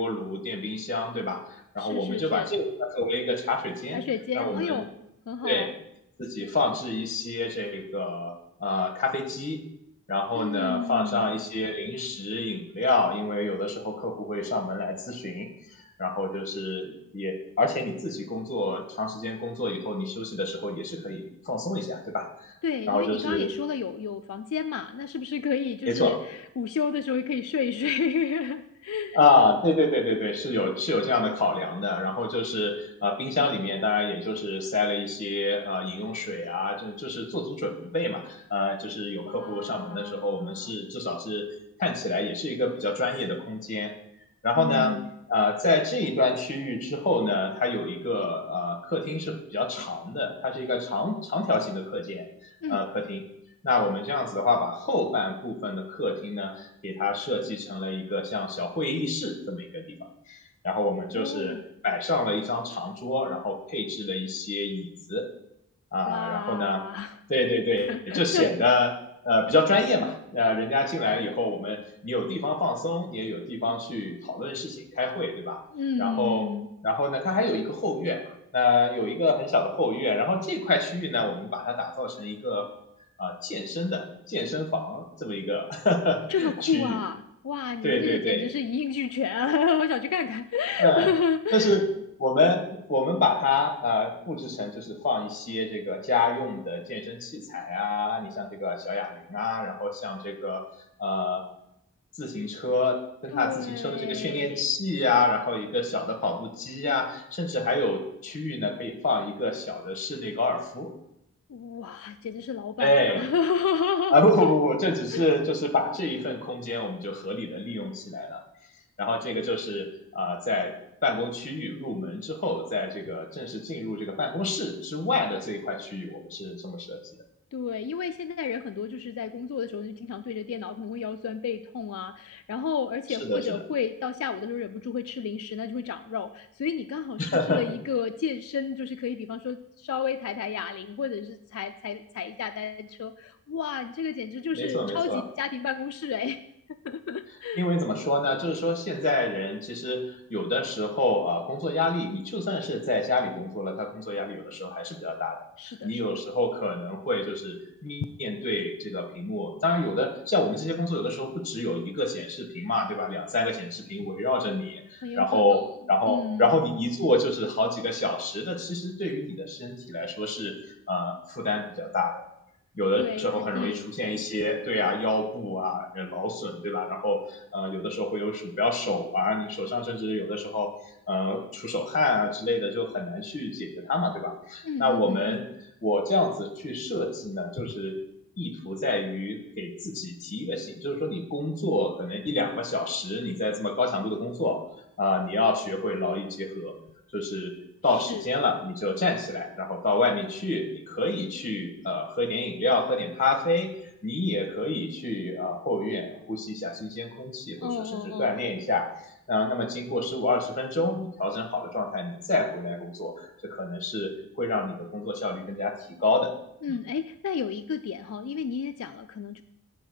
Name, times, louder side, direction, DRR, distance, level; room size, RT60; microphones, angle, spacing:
voice 1, 0.0-4.0 4.3-4.8 5.4-5.7 6.2-8.3 8.6-9.6 10.1-15.5 16.0-22.5 22.9-23.5 25.9-26.1 29.1-41.5 41.8-43.9 44.4-44.9 45.3-52.3 52.7-53.2 53.6-59.8 60.3-60.4 60.6-61.6 61.8-65.3 65.9-66.8 67.3-68.9 69.2-75.6 76.0-76.4 76.8-78.2 78.5-82.7 83.2-87.0 87.8-88.4 90.8-91.1 91.5-91.8 92.2-100.6 101.0-101.4 102.2-110.9 112.8-113.3 114.1-118.4 119.0-120.7 121.0-127.0 133.2-133.6 137.2-137.6 144.5-145.2 147.6-150.0 150.3-155.4 155.7-157.6 157.8-165.6 165.9-170.5 170.9-172.2 172.7-180.7 181.1-185.4 185.8-188.0 188.4-194.6 195.0-196.7 197.1-197.6 197.8-203.8 204.0-207.7 208.2-208.9 209.3-216.3, left 2 dB, 35° left, 5 dB, 1.2 m, -27 dB
voice 2, 1.8-2.5 3.9-4.9 5.3-5.7 10.3-11.3 22.6-29.2 39.2-40.7 44.6-45.1 52.6-52.8 61.2-61.6 66.0-67.2 67.9-68.5 75.7-76.7 86.3-91.8 103.3-104.7 111.5-114.5 115.1-115.3 127.5-146.4 146.7-147.6 155.6-156.0 164.0-164.1 165.0-165.6 166.1-166.6 173.0-173.9 184.6-185.4 187.6-187.7 197.9-198.3 207.6-208.4 216.6-219.4, left 7 dB, 75° left, 9 dB, 0.3 m, -30 dB
9.1 x 4.4 x 6.3 m, 0.79 s
head